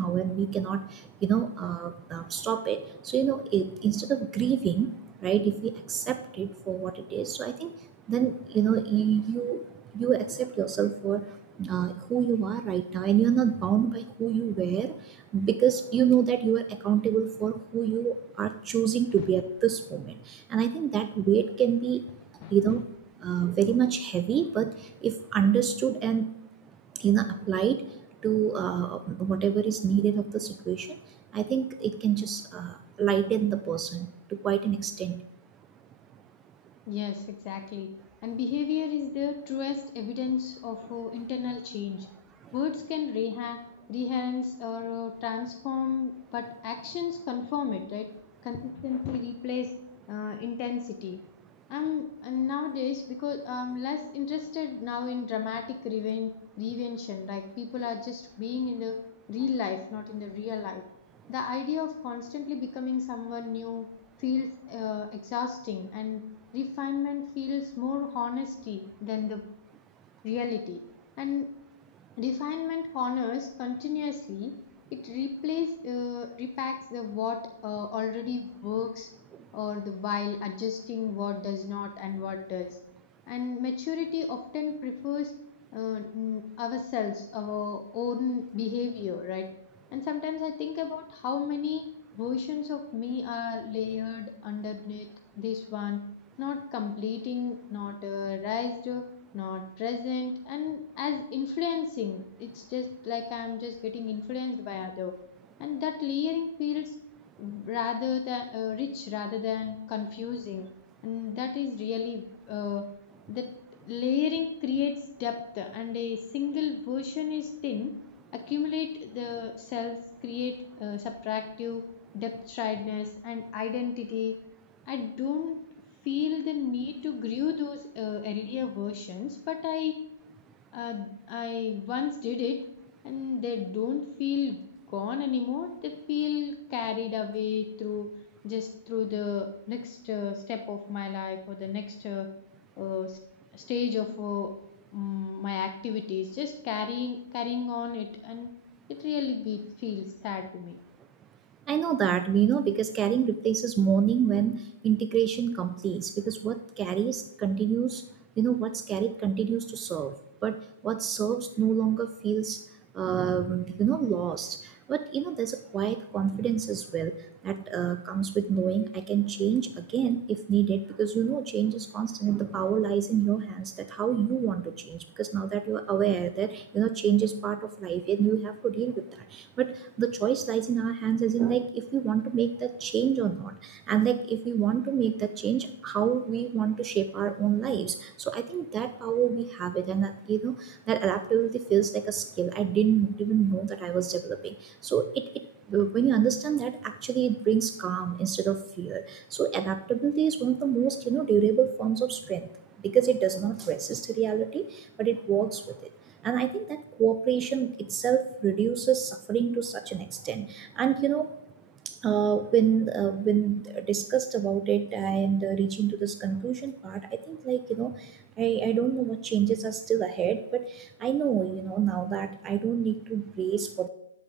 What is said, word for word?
when we cannot you know uh, uh, stop it. So you know it, instead of grieving, right, if we accept it for what it is, so I think then you know you you, you accept yourself for uh, who you are right now, and you're not bound by who you were, because you know that you are accountable for who you are choosing to be at this moment. And I think that weight can be you know uh, very much heavy, but if understood and you know applied to uh, whatever is needed of the situation, I think it can just uh, lighten the person to quite an extent. Yes, exactly. And behavior is the truest evidence of uh, internal change. Words can reha- rehearse or uh, transform, but actions confirm it, right? Consistency replace uh, intensity. I'm, and nowadays, because I'm less interested now in dramatic reven- reinvention, like people are just being in the real life, not in the real life. The idea of constantly becoming someone new feels uh, exhausting, and refinement feels more honesty than the reality. And refinement honors continuously, it replaces uh, repacks the what uh, already works, or the while adjusting what does not and what does. And maturity often prefers uh, mm, ourselves, our own behavior, right? And sometimes I think about how many versions of me are layered underneath this one, not completing, not uh, raised, not present, and as influencing. It's just like I'm just getting influenced by other, and that layering feels rather than uh, rich rather than confusing. And that is really uh, that layering creates depth, and a single version is thin accumulate the cells create uh, subtractive depth shyness and identity. I don't feel the need to grow those uh, earlier versions, but I uh, I once did it, and they don't feel gone anymore. They feel carried away through just through the next uh, step of my life, or the next uh, uh, s- stage of uh, mm, my activities. Just carrying carrying on it, and it really be, feels sad to me. I know that, you know, because carrying replaces mourning when integration completes. Because what carries continues, you know, what's carried continues to serve, but what serves no longer feels, um, you know, lost. But you know, there's a quiet confidence as well that uh, comes with knowing I can change again if needed, because you know change is constant and the power lies in your hands that how you want to change. Because now that you are aware that you know change is part of life and you have to deal with that, but the choice lies in our hands, as in like if we want to make that change or not, and like if we want to make that change, how we want to shape our own lives. So I think that power we have it, and that you know that adaptability feels like a skill I didn't even know that I was developing. So it, it when you understand that, actually it brings calm instead of fear. So adaptability is one of the most you know durable forms of strength, because it does not resist reality, but it works with it. And I think that cooperation itself reduces suffering to such an extent. And you know uh, when uh, when discussed about it and uh, reaching to this conclusion part, I think like you know I, I don't know what changes are still ahead, but I know you know now that I don't need to brace for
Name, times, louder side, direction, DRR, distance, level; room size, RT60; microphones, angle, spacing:
voice 1, 0.0-4.9 5.2-7.7 8.1-9.6 9.9-11.3 11.6-22.0 22.5-22.8 23.2-26.3 27.0-27.9 28.2-30.9 31.3-35.2 151.7-158.0 158.4-160.1 160.4-160.6 160.8-162.6 162.9-167.1 167.4-179.0 179.3-195.2 195.7-202.5 202.8-205.6 206.2-211.3 211.9-217.0 217.3-218.1 218.4-223.9, right 9 dB, 20° right, 9 dB, 0.5 m, -27 dB
voice 2, 36.9-37.9 38.2-42.1 42.5-43.6 43.9-48.1 48.4-49.7 50.1-51.2 51.7-59.0 59.3-60.8 61.3-63.9 64.2-66.2 66.5-69.4 70.2-70.8 71.2-71.5 72.2-74.5 74.9-79.1 79.5-82.8 83.3-85.3 85.7-89.5 89.9-91.8 92.1-95.1 95.4-96.0 96.4-99.0 99.3-105.1 105.6-106.9 107.4-110.7 111.0-112.8 113.3-113.5 113.8-114.9 115.2-117.9 118.3-121.8 122.1-124.4 124.9-125.6 126.0-130.0 130.7-132.6 133.0-134.6 134.9-138.1 138.4-142.3 142.8-143.2 143.5-144.5 144.9-148.5 148.9-150.8, left 8 dB, 35° left, 5 dB, 0.9 m, -32 dB
10.5 x 8.0 x 3.7 m, 0.85 s
figure-of-eight pair, 120°, 0 cm